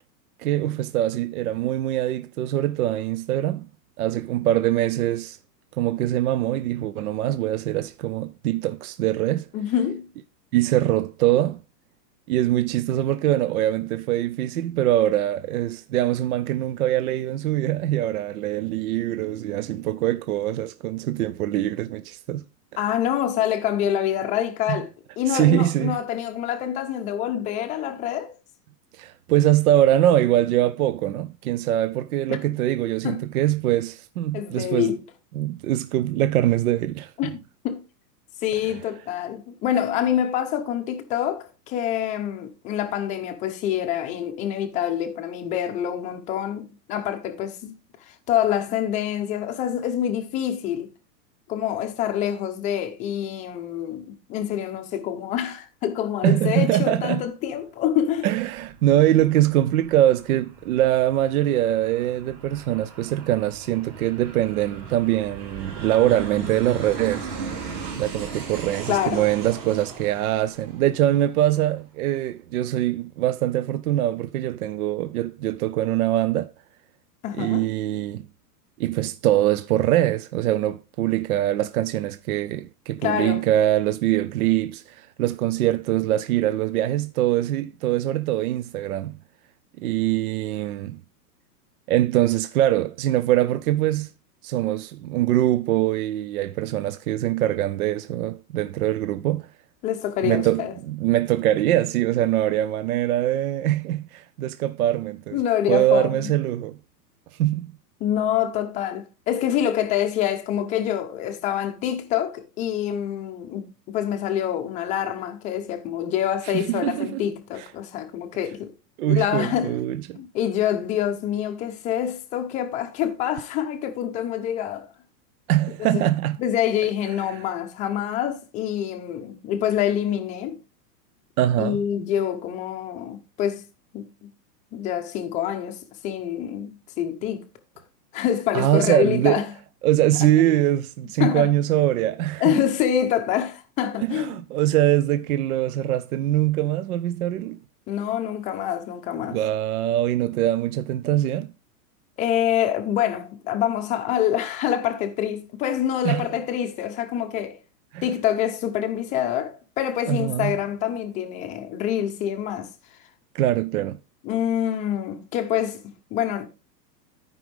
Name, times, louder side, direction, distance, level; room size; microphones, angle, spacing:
voice 1, 0.4-3.7 4.0-5.4 5.8-9.5 10.5-11.6 12.3-22.4 24.7-24.8 25.3-26.0 28.9-34.9 35.4-37.3 56.2-57.2 58.2-67.3 68.0-76.5 77.4-78.3 78.8-89.2 89.8-91.0 91.9-94.1 94.4-99.5 100.2-105.4 105.7-106.8 107.4-107.7 116.4-117.2 117.6-117.7 119.0-120.2 125.5-126.4 131.4-131.8 138.5-139.4 139.8-142.6 144.1-147.6 149.3-151.5 156.0-156.3 157.9-158.1 160.1-160.6 163.3-164.0, right 13 dB, 60° right, 0.5 m, -23 dB
voice 2, 9.5-10.1 22.8-24.9 25.2-28.3 32.3-32.4 33.0-33.2 34.3-35.0 37.2-37.8 38.4-47.7 48.1-50.9 51.5-58.3 68.9-69.3 77.2-77.7 83.0-83.4 99.8-100.7 105.3-106.3 108.0-118.7 119.1-119.8 120.2-124.9 125.8-126.0 126.4-130.6 131.6-133.6 133.9-134.3 134.7-137.5 138.1-139.5 141.2-141.5 142.4-144.4 147.9-149.4 152.2-157.6 158.0-162.7 164.2-166.5, left 10 dB, 15° left, 0.6 m, -26 dB
Aircraft, 58.4-71.6, right 4 dB, 35° right, 2.6 m, -38 dB
13.0 x 5.2 x 3.4 m
supercardioid pair, 155°, 50 cm